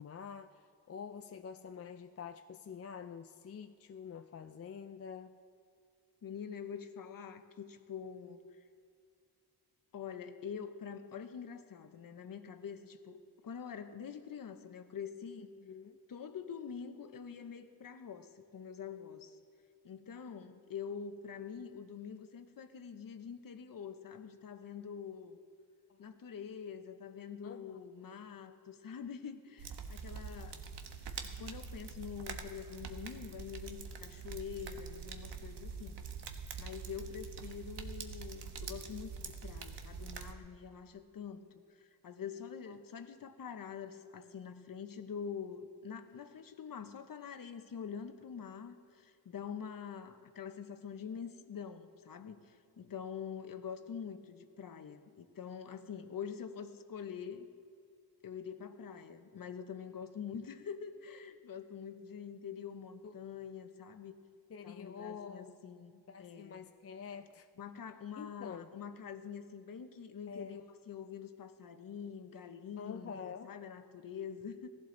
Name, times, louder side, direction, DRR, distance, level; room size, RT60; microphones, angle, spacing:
voice 1, 0.0-5.4 15.4-16.0 20.3-20.4 25.9-26.0 27.4-27.8 30.3-30.4 63.0-63.1 64.5-65.5 66.1-67.5 68.2-68.7 70.3-70.6 72.8-73.5, left 7 dB, 35° left, 8 dB, 0.5 m, -47 dB
voice 2, 6.2-8.6 9.9-15.5 16.1-19.4 19.8-25.4 26.0-30.6 31.0-36.0 36.6-57.5 58.2-64.1 64.6-66.7 67.6-74.7, left 7 dB, 55° left, 9 dB, 1.0 m, -45 dB
sound 1, 29.6-40.3, right 5 dB, 80° right, 1.2 m, -45 dB
18.5 x 15.0 x 3.9 m, 2.2 s
wide cardioid pair, 115°, 40 cm